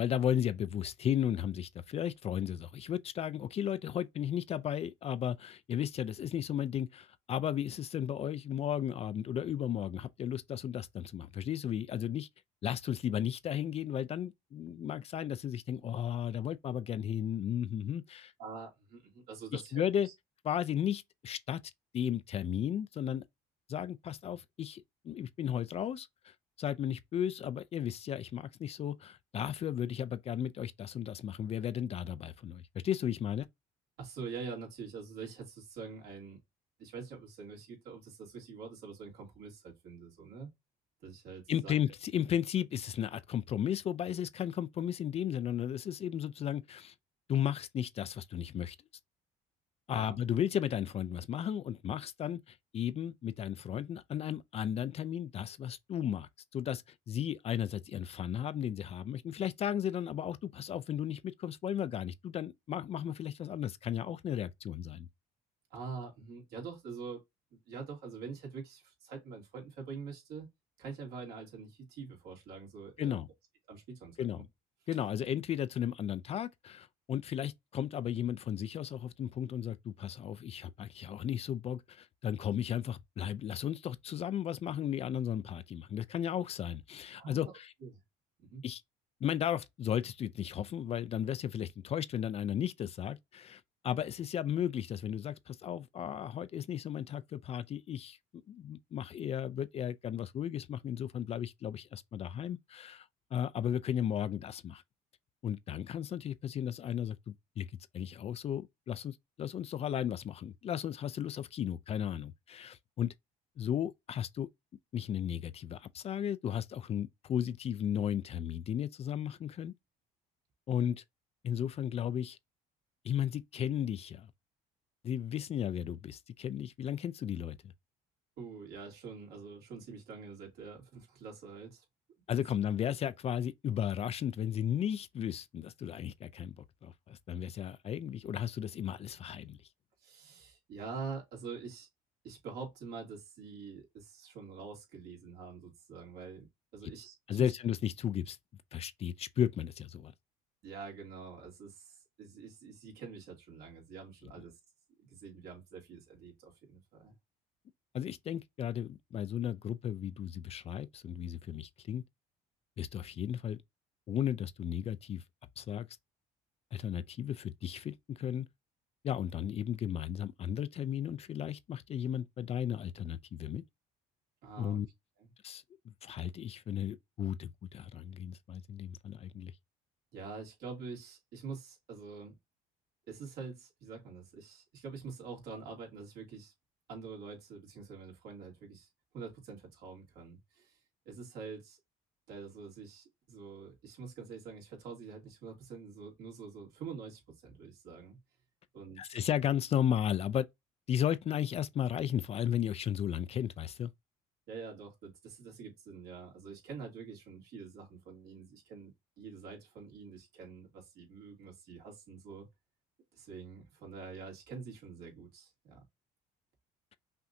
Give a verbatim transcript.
Weil da wollen sie ja bewusst hin und haben sich da vielleicht freuen sie sich auch. Ich würde sagen: „Okay, Leute, heute bin ich nicht dabei, aber ihr wisst ja, das ist nicht so mein Ding. Aber wie ist es denn bei euch morgen Abend oder übermorgen? Habt ihr Lust, das und das dann zu machen?“ Verstehst du, wie also nicht: „Lasst uns lieber nicht dahin gehen“, weil dann mag sein, dass sie sich denken: „Oh, da wollten wir aber gern hin, mhm, mhm.“ Ah, mhm, mhm. Also, Ich das würde quasi nicht statt dem Termin, sondern sagen: „Passt auf, ich ich bin heute raus. Seid mir nicht böse, aber ihr wisst ja, ich mag's nicht so. Dafür würde ich aber gern mit euch das und das machen. Wer wäre denn da dabei von euch?“ Verstehst du, wie ich meine? ach so, ja, ja, natürlich. Also, dass ich halt sozusagen ein ich weiß nicht, ob es ein richtig ob das das richtige Wort ist, aber so ein Kompromiss halt finde, so, ne? Dass ich halt Im sage Prinz im Prinzip ist es 'ne Art Kompromiss, wobei es ist kein Kompromiss in dem Sinne, sondern es ist eben sozusagen, du machst nicht das, was du nicht möchtest. ah, Aber du willst ja mit deinen Freunden was machen und machst dann eben mit deinen Freunden an einem anderen Termin das, was du magst, sodass sie einerseits ihren Fun haben, den sie haben möchten. Vielleicht sagen sie dann aber auch: „Du, pass auf, wenn du nicht mitkommst, wollen wir gar nicht. Du, dann ma machen wir vielleicht was anderes.“ Kann ja auch 'ne Reaktion sein. ah, mhm. Ja doch, also ja doch, also wenn ich halt wirklich Zeit mit meinen Freunden verbringen möchte, kann ich einfach eine Alternative vorschlagen, so, äh, Genau, am späteren genau. Zeitpunkt. Genau, also entweder zu 'nem anderen Tag und vielleicht kommt aber jemand von sich aus auch auf den Punkt und sagt: „Du, pass auf, ich habe eigentlich auch nicht so Bock. Dann komme ich einfach, bleib lass uns doch zusammen was machen und die anderen sollen Party machen.“ Das kann ja auch sein. Also, Ah, okay. Mhm. ich meine, darauf solltest du jetzt nicht hoffen, weil dann wärst du ja vielleicht enttäuscht, wenn dann einer nicht das sagt. Aber es ist ja möglich, dass wenn du sagst: „Pass auf, ah, heute ist nicht so mein Tag für Party. Ich m mache eher würde eher gern was Ruhiges machen. Insofern bleibe ich, glaube ich, erst mal daheim. Äh, aber wir können ja morgen das machen.“ Und dann kann's natürlich passieren, dass einer sagt: „Du, mir geht's eigentlich auch so. Lass uns lass uns doch allein was machen. Lass uns hast du Lust auf Kino?“ Keine Ahnung. Und so hast du nicht 'ne negative Absage, du hast auch 'n positiven neuen Termin, den ihr zusammen machen könnt. Und insofern glaube ich ich meine, sie kennen dich ja. Sie wissen ja, wer du bist. Sie kennen dich wie lang kennst du die Leute? Oh, ja, schon also schon ziemlich lange, seit der fünften Klasse halt. Also komm, dann wär's ja quasi überraschend, wenn sie nicht wüssten, dass du da eigentlich gar keinen Bock drauf hast. Dann wär's ja eigentlich oder hast du das immer alles verheimlicht? Ja, also ich ich behaupte mal, dass sie es schon rausgelesen haben sozusagen, weil also Ja. ich Also selbst ich wenn du's nicht zugibst, versteht spürt man das ja so was. ja, genau. Es ist es ist sie kennen mich halt schon lange. Sie haben schon alles gesehen. Wir haben sehr vieles erlebt auf jeden Fall. Also, ich denke, grade bei so 'ner Gruppe, wie du sie beschreibst und wie sie für mich klingt, wirst du auf jeden Fall, ohne dass du negativ absagst, Alternative für dich finden können. Ja, und dann eben gemeinsam andere Termine und vielleicht macht ja jemand bei deiner Alternative mit. Ah, Und okay. das halte ich für 'ne gute, gute Herangehensweise in dem Fall eigentlich. Ja, ich glaube, ich ich muss also, es ist halt wie sagt man das? Ich ich glaube, ich muss auch daran arbeiten, dass ich wirklich andere Leute beziehungsweise meine Freunde halt wirklich hundert Prozent vertrauen kann. Es ist halt leider so, dass ich so ich muss ganz ehrlich sagen, ich vertraue sie halt nicht hundert Prozent, so nur so so fünfundneunzig Prozent würde ich sagen. Und Das ist ja ganz normal, aber die sollten eigentlich erst mal reichen, vor allem, wenn ihr euch schon so lang kennt, weißt du? ja, ja, doch, das das das ergibt Sinn, ja. Also, ich kenne halt wirklich schon viele Sachen von ihnen. Ich kenne jede Seite von ihnen. Ich kenne, was sie mögen, was sie hassen, so. Deswegen, von daher, ja, ich kenne sie schon sehr gut, ja.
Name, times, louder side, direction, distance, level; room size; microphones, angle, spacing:
voice 1, 0.0-12.3 12.6-18.3 19.5-20.1 20.4-21.6 21.9-23.2 23.7-33.5 41.5-46.9 47.3-48.8 49.9-65.1 73.0-73.3 74.2-74.4 74.9-87.7 88.6-88.8 89.2-104.8 105.4-107.7 107.9-113.1 113.6-114.5 114.9-119.7 120.7-121.0 121.4-122.4 123.0-124.3 125.0-127.6 132.3-139.6 147.3-148.4 148.7-150.1 157.9-162.0 162.8-163.6 164.1-165.2 165.6-165.9 166.7-168.5 169.0-173.6 174.6-174.9 175.4-175.6 176.0-179.5 199.0-200.5 200.9-203.9, left 9 dB, 40° left, 0.4 m, -35 dB
voice 2, 18.4-20.1 34.0-36.4 36.8-40.5 41.0-41.8 49.9-50.1 65.7-67.2 67.7-70.5 70.8-73.2 73.7-74.4 87.2-87.9 88.4-88.6 120.8-120.9 128.4-131.8 140.0-141.9 142.2-147.5 150.6-154.5 155.1-157.1 174.4-174.8 175.2-175.3 180.1-182.3 183.1-186.5 186.9-188.9 189.1-190.8 191.1-191.8 192.3-198.2 198.7-199.2 204.5-208.9 209.2-212.5 213.2-215.8, right 5 dB, 75° right, 2.4 m, -46 dB
5.7 x 2.6 x 2.6 m
cardioid pair, 125°, 17 cm